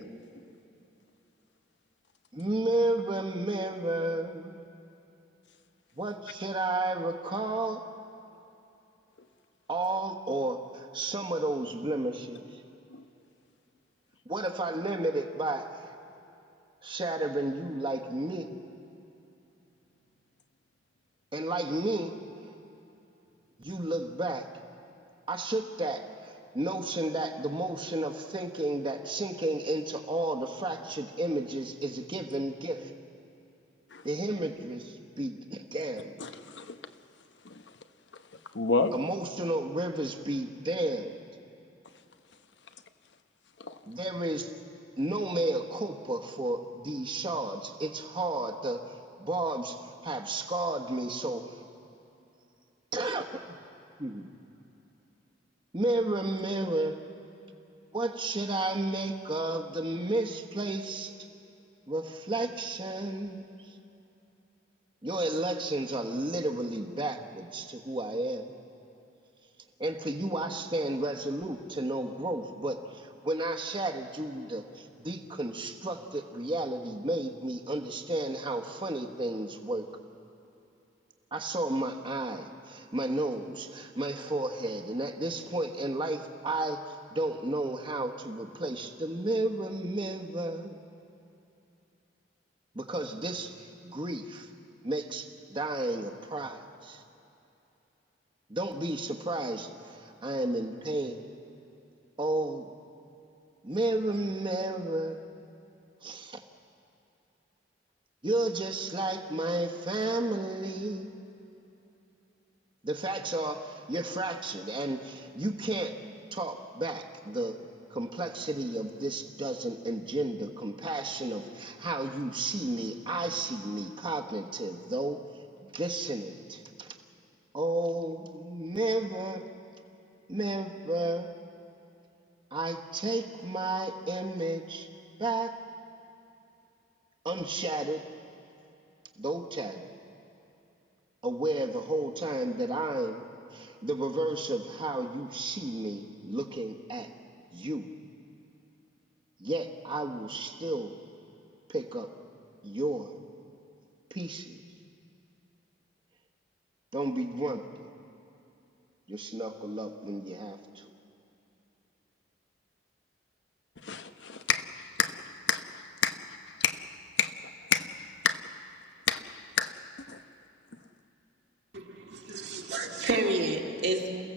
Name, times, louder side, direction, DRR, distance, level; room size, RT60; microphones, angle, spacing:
voice 1, 2.3-4.7 5.9-7.8 9.7-12.6 14.2-15.9 16.8-18.6 21.3-22.5 23.6-24.5 25.3-32.9 34.0-36.2 38.9-41.2 43.9-44.5 45.0-51.6 52.9-53.6 54.0-54.3 55.7-57.0 57.9-61.3 61.9-63.8 65.0-68.5 69.8-79.9 81.3-90.8 92.7-94.5 94.8-97.0 98.5-101.3 102.2-102.7 103.6-105.2 106.0-106.4 108.2-111.1 112.8-116.0 116.3-117.6 117.9-127.0 127.5-129.5 130.3-131.4 132.5-134.9 135.2-135.6 137.2-138.1 139.2-139.9 141.2-143.2 143.5-147.1 147.5-147.9 149.4-150.9 151.7-152.1 152.6-153.2 154.1-154.6 156.9-157.9 159.1-160.9, right 2 dB, 30° right, 4 dB, 1.3 m, -32 dB
voice 2, 36.2-36.8 37.5-37.6 38.5-38.9 43.6-43.7 163.8-165.2 165.5-166.2 166.6-166.7 167.2-167.3 167.7-168.6 169.1-169.2 169.6-169.7 170.1-170.2, left 6 dB, 90° left, 8 dB, 1.0 m, -29 dB
voice 3, 171.7-174.2, right 2 dB, 70° right, 1 dB, 2.2 m, -30 dB
29.0 x 16.0 x 7.5 m, 2.8 s
head